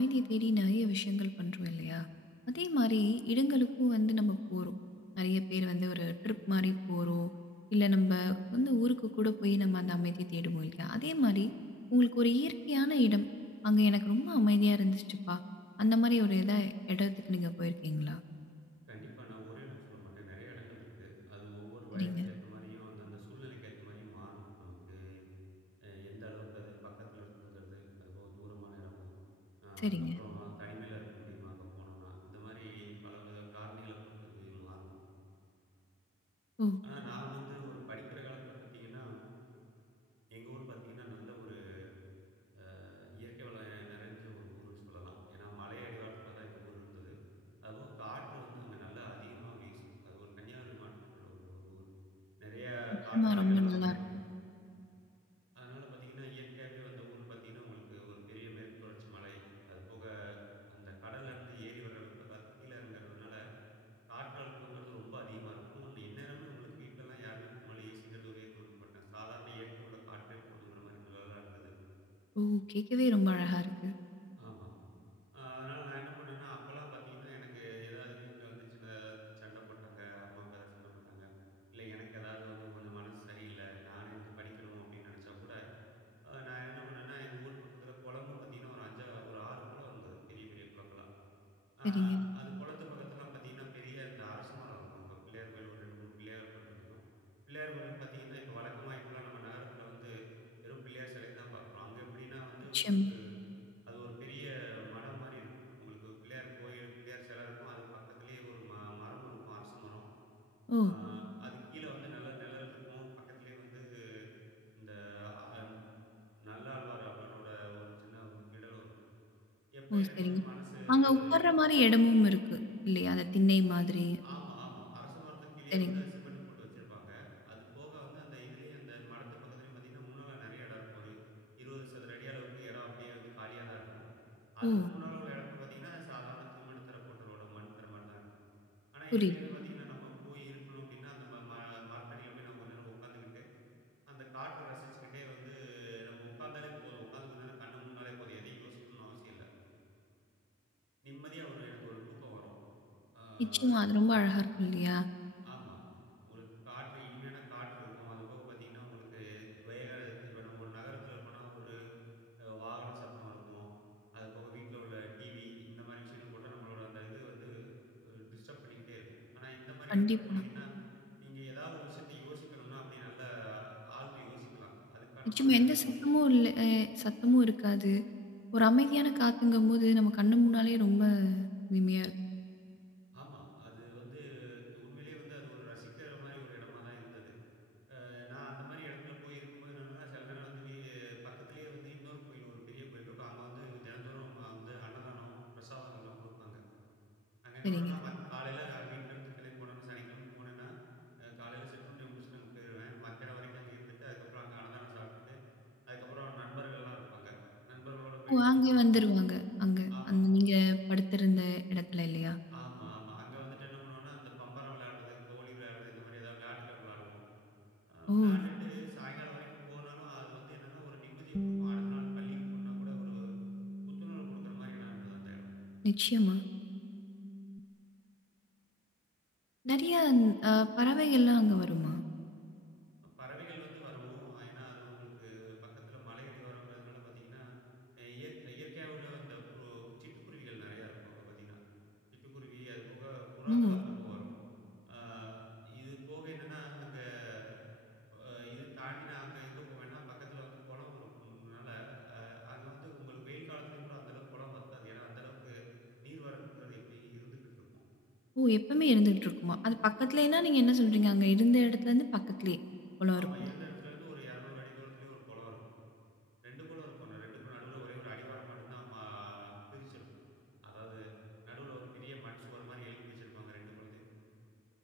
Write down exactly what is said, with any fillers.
அமைதி தேடி நெறைய விஷயங்கள் பண்றோம் இல்லையா? அதே மாரி இடங்களுக்கும் வந்து நம்ம போறோம். நெறைய பேர் வந்து ஒரு ட்ரிப் மாரி போறோம். இல்ல நம்ப வந்து ஊருக்கு கூட போய் நம்ம அந்த அமைதிய தேடுவோம் இல்லையா? அதே மாரி உங்களுக்கு ஒரு இயற்கையான இடம், அங்க எனக்கு ரொம்ப அமைதியா இருந்துச்சுப்பா. அந்த மாரி ஒரு இத இடத்துக்கு நீங்க போயிருக்கீங்களா? கண்டிப்பா. நான் ஒரே இடம் சொல்ல மாட்டேன். நெறைய இடங்கள் இருக்கு. அது ஒவ்வொரு சரிங்க. வயசுக்கு ஏத்த மாரியும், அந்தந்த சூழ்நிலைக்கு ஏத்த மாரியும் மாறும். நமக்கு அ எந்த அளவுக்கு அது பக்கத்துல இருக்குங்கிறது, அதுபோக தூரமான இடமோ, அ சரிங்க. அப்புறம் தனிமையில இருக்க முடியுமா அங்க போனோம்னா, இந்த மாரி பலவித காரணிகள பொறுத்து அது மாறும். ஓ! ஆனா நான் வந்து ஒரு படிக்கிற காலத்துல பார்த்தீங்கன்னா, எங்க ஊர் பார்த்தீங்கன்னா, நல்ல ஒரு அ இயற்கை வளம் நிறைஞ்ச ஒரு ஊருன்னு சொல்லலாம். ஏன்னா மலை அடிவாரத்துல தான் எங்க ஊர் இருந்தது. அதுபோக காற்று வந்து அங்க நல்லா அதிகமா வீசும். அது ஒரு கன்னியாகுமரி மாவட்டத்துல உள்ள ஒரு ஊர். நெறைய நிச்சயமா ரொம்ப காட்டாறுகள்லாம் நல்லாருக்கும். அமைஞ்சிருக்கும். அதனால பார்த்தீங்கன்னா, இயற்கையாவே அந்த ஊர் பார்த்தீங்கன்னா, உங்களுக்கு ஒரு பெரிய மேற்கு தொடர்ச்சி மலை, அதுபோக அந்த கடல்ல இருந்து ஏரி வர்ற வெள்ளத்த பார்த்து கீழ இறங்குறதுனால, காற்று அழுத்தம்ங்கிறது ரொம்ப அதிகமா இருக்கும். எந்நேரமே உங்களுக்கு வீட்லலாம் யாருமே பெரும்பாலும் ஏசிங்கிறது உபயோகிக்க மாட்டாங்க. சாதாரண இயற்கையில் உள்ள காற்றே போதுங்கிற மாரி நிலைலாம் இருந்தது. ஓ! கேட்கவே ரொம்ப அழகா இருக்கு. ஆமா. அ அதனால நான் என்ன பண்ணேன்னா, அப்பலாம் பார்த்தீங்கன்னா, எனக்கு ஏதாவது வீட்ல வந்து சின்னதா ஏதாவது சண்ட போட்டாங்க, அம்மா, அப்பா ஏதாவது சண்ட போட்டாங்க. இல்ல எனக்கு ஏதாவது வந்து கொஞ்சம் மனசு சரியில்ல, நானே வந்து படிக்கணும் அப்படின்னு நெனச்சா கூட, அ நான் என்ன பண்ணேன்னா, எங்க ஊர் பக்கத்தில குளமும் பார்த்தீங்கன்னா, ஒரு அஞ்சு ஒரு ஆறு குளம் இருந்தது. பெரிய பெரிய குளங்களா. ஆ சரிங்க. அது குளத்து பக்கத்துலலாம் பார்த்தீங்கன்னா, பெரிய இந்த அரச மரம் இருக்கும். அங்க பிள்ளையார் கோயில் ஒரு ரெண்டு, மூணு பிள்ளையார் கோயில் இருக்கும். பிள்ளையார் கோயிலும் பார்த்தீங்கன்னா, இப்ப வழக்கமா இப்பலாம் நம்ம நகரத்தில வந்து வெறும் பிள்ளையார் சிலைய தான் பார்க்குறோம். அங்க எப்படின்னா வந்து நிச்சயமா. உங்களுக்கு அது ஒரு பெரிய மடம் மாரி இருக்கும். உங்களுக்கு பிள்ளையார் கோயில், பிள்ளையார் சிலை இருக்கும். அதுக்கு பக்கத்திலேயே ஒரு ம மரமும் இருக்கும். அரச மரம். ஓ! ஆ அது கீழ வந்து நல்ல நிழல் இருக்கும். பக்கத்திலேயே வந்து இந்த அ நல்லாழ்வார் அவரோட ஒரு சின்ன ஒரு திடலும் இருக்கும். எப்ப ஓ! எனக்கு சரிங்க. வந்து மனசு அங்க உட்கார்ற மாரி இடமும் இருக்கு. இல்லையா? அந்த திண்ணை மாதிரி. ஆமா, ஆமா. அரச மரத்துக்கு கீழயே வந்து சரிங்க. சிமெண்ட் போட்டு வச்சிருப்பாங்க. அது போக வந்து அந்த இதுலயும் அந்த மடத்து பக்கத்துலயும் பார்த்தீங்கன்னா, முன்னால நெறைய இடம் இருக்கும். ஒரு இருபது சதுர அடி அளவுக்கு இடம் அப்படியே வந்து காலியா தான் இருக்கும். ஓ! அதுக்கு முன்னால உள்ள இடத்த பார்த்தீங்கன்னா, சாதாரண சிமெண்ட் தரை போட்ட ரோடு மண் தரை மாரி தான் இருக்கும். ஆனா புரியுது. இடையில பார்த்தீங்கன்னா, நம்ம போய் இருக்கணும் அப்படின்னா, அந்த ம ம மரத்தடியில போய் நம்ம கொஞ்ச நேரம் உட்காந்துக்கிட்டு, அந்த காற்ற ரசிச்சுக்கிட்டே வந்து நம்ம உட்காந்தாலே போதும். உட்காந்து கொஞ்ச நேரம் கண்ண மூடுனாலே போதும். எதையும் யோசிக்கணும்னு அவசியம் இல்ல. நிம்மதியா ஒரு எனக்கு ஒரு தூக்கம் வரும். ஆ நிச்சயமா. அது ரொம்ப அழகா இருக்கும் இல்லையா? ஆமா. உங்களுக்கு காற்று இனிமையான காற்று இருக்கும். அதுபோக பார்த்தீங்கன்னா, உங்களுக்கு வேக இப்ப நம்ம ஒரு நகரத்தில இருக்கோம்னா, ஒரு அ வாகன சத்தம் இருக்கும். அதுபோக வீட்ல உள்ள டிவி இந்த மாரி விஷயங்கள் போட்டா நம்மளோட அந்த இது வந்து அ டிஸ்டர்ப் பண்ணிக்கிட்டே இருக்கும். ஆனா இந்த மாரி இடத்துல கண்டிப்பா. போனீங்கன்னா, நீங்க ஏதாவது ஒரு விஷயத்த யோசிக்கணும்னா, அப்படியே நல்லா ஆழ்ந்து யோசிக்கலாம். அதுக்கான நிச்சயமா எந்த மனநிலை சத்தமும் இல்ல அ சத்தமும் இருக்காது. ஒரு அமைதியான காத்துங்கும்போது நம்ம கண்ணு முன்னாலயே ரொம்ப இனிமையா இருக்கும். ஆமா. அது வந்து உண்மையிலேயே வந்து அது ஒரு ரசிக்கிற மாரி ஒரு இடமா தான் இருந்தது. நான் அந்த மாரி இடத்துல போய் இருக்கும்போது என்னன்னா, சில நேரம் வந்து வீ பக்கத்திலேயே வந்து இன்னொரு கோயில், ஒரு பெரிய கோயில் இருக்கும். அங்க வந்து தினந்தோறும் அ வந்து அன்னதானம், பிரசாதங்கள்லாம் குடுப்பாங்க. அங்க என்ன சரிங்க. பண்ணுவேன்னா, மத் காலையில வீட்லருந்து கிளம்பி போனோன்னா, சனிக்கிழமை போனேன்னா, அ காலையில சிற்றுண்டிய முடிச்சுட்டு அங்க போயிருவேன். மத்தியானம் வரைக்கும் அங்க இருந்துட்டு, அதுக்கப்புறம் அங்க அன்னதானம் சாப்பிட்டுட்டு, அதுக்கப்புறம் நண்பர்கள்லாம் இருப்பாங்க. நண்பர்களோட ஓ! போயிட்டு அங்கே சும்மா வந்துருவாங்க. அங்க. ஆமா, அந்த நீங்க படுத்திருந்த இடத்துல இல்லையா? ஆமா, ஆமா. அங்க வந்துட்டு என்ன பண்ணுவோம்னா, அந்த பம்பரம் விளையாடுறது, கோலி விளையாடுறது, இந்த மாரி ஏதாவது விளையாட்டுகள் விளையாடுவோம். அ ஓ! விளையாண்டுட்டு சாயங்காலம் வரைக்கும் போனாலும், அது வந்து என்னன்னா, ஒரு நிம்மதிய குடுக்கும். அடுத்த நாள் பள்ளிக்கு போணுனா கூட ஒரு புத்துணர்வு குடுக்குற மாரி இடம் இருந்தது அந்த இடம். நிச்சயமா. நெறைய அ பறவைகள்லாம் அங்க வருமா? பறவைகள் வந்து வரும். ஏன்னா, அது உங்களுக்கு பக்கத்தில மலை அடிவாரங்கிறதுனால பார்த்தீங்கன்னா, அ இயற் இயற்கையா உள்ள அந்த பு சிட்டுக்குருவிகள் நெறையா இருக்கும் அங்க பார்த்தீங்கன்னா. சிட்டுக்குருவி, அது போக ஓ! புறாக்கள் அப்பப்போ வரும். ஆ இது போக என்னன்னா, அங்க அ இது தாண்டி நான் அங்க எங்க போவேன்னா, பக்கத்தில வந்து குளம் இருக்கும்னால, அ அங்க வந்து உங்களுக்கு வெயில் காலத்துலயும் கூட அந்த அளவுக்கு குளம் வத்தாது. ஏன்னா, அந்த அளவுக்கு நீர்வரத்துங்கிறது எப்பயும் இருந்துகிட்டு இருக்கும். ஓ! எப்பவுமே இருந்துகிட்டு இருக்குமா? அது பக்கத்துலேன்னா நீங்க என்ன சொல்றீங்க? அங்க இருந்த இடத்துலருந்து பக்கத்துலயே குளம் ஆமா, இருக்கும். இருந்த இடத்துலேருந்து ஒரு இருநூறு அடி தூரத்திலேயே ஒரு குளம் இருக்கும். ரெண்டு குளம் இருக்கும். ரெண்டுக்கும் நடுவுல ஒரே ஒரு அடிவாரம் மட்டும் தான் மா பிரிச்சிருக்கும். அதாவது நடுவுல ஒரு பெரிய மண் சுவர் மாரி எழுப்பி வச்சிருப்பாங்க ரெண்டு குளத்தையும்.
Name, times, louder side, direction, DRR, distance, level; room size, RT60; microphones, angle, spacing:
voice 1, 0.0-2.1 2.5-4.7 5.2-7.3 7.7-11.5 11.9-13.3 13.6-15.4 15.8-18.2 21.9-22.3 29.8-30.2 36.6-36.8 53.1-53.9 72.4-73.9 91.8-92.2 102.7-103.1 110.7-110.9 119.9-120.4 120.9-122.6 122.8-124.2 125.7-126.0 134.6-134.9 139.1-139.3 153.4-155.1 169.9-170.4 175.4-178.0 178.5-182.1 197.6-198.0 208.3-212.4 218.1-218.5 225.8-226.4 229.6-232.0 243.5-243.8 258.4-262.6 263.0-263.3, left 2 dB, 60° left, 10 dB, 1.0 m, -29 dB
voice 2, 18.9-25.3 25.8-29.1 29.6-34.9 36.8-39.2 40.3-41.9 42.5-47.2 47.6-51.9 52.4-54.0 55.5-59.4 59.7-60.4 60.7-63.5 64.1-71.7 74.4-74.7 75.3-81.3 81.7-85.7 86.2-91.1 91.8-97.0 97.5-100.3 100.6-103.4 103.8-105.5 105.8-110.1 110.8-114.3 114.7-115.8 116.4-118.9 119.7-121.4 124.2-131.2 131.6-134.1 134.5-138.3 138.9-143.5 144.1-149.5 151.0-152.5 153.1-154.0 155.4-155.8 156.2-162.0 162.4-163.7 164.1-167.7 168.0-170.7 171.2-175.9 183.1-187.3 187.9-196.6 197.4-200.8 201.2-205.4 205.9-207.4 207.7-209.0 209.9-210.2 212.5-217.2 217.9-223.3 223.9-225.5 233.0-237.5 237.9-241.6 242.1-244.3 244.9-247.6 248.1-255.6 256.0-257.8 263.1-265.6 266.4-270.1 270.6-271.1 271.4-274.1, right 1 dB, 85° right, 2 dB, 6.2 m, -49 dB
Bass guitar, 221.3-227.6, equal, ahead, 0.6 m, -41 dB
25.5 x 25.0 x 7.6 m, 2.6 s
head